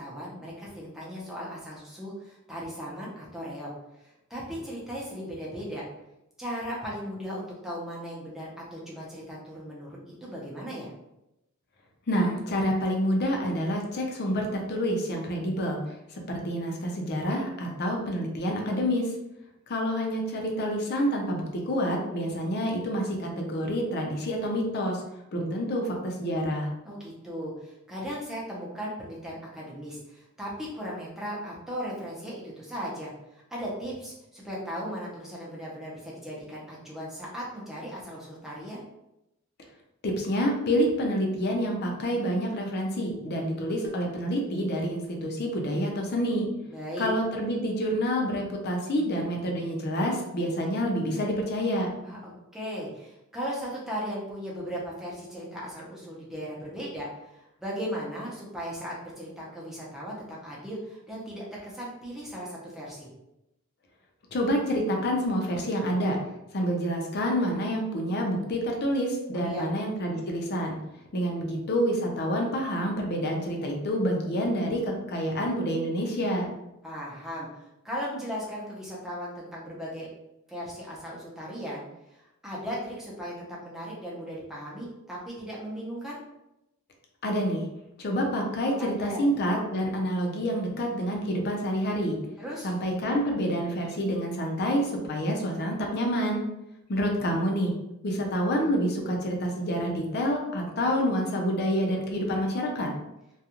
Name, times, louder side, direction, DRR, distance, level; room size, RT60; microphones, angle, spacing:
voice 1, 0.0-3.7 4.3-5.8 6.4-10.9 26.8-33.1 33.5-38.8 46.7-47.1 52.0-57.1 57.3-63.1 69.3-69.7 76.8-77.5 77.8-80.1 80.5-81.9 82.4-86.2 88.6-89.2 92.4-92.7, equal, ahead, -6 dB, 0.7 m, -37 dB
voice 2, 12.1-15.8 16.1-19.1 19.7-25.0 25.3-26.7 40.0-46.5 47.0-51.9 64.3-66.2 66.5-70.8 71.1-76.5 87.2-87.7 88.0-92.2 92.6-96.4 96.9-97.7 98.0-102.9, equal, 50° left, 1 dB, 0.5 m, -28 dB
2.4 x 2.3 x 2.9 m, 0.88 s
head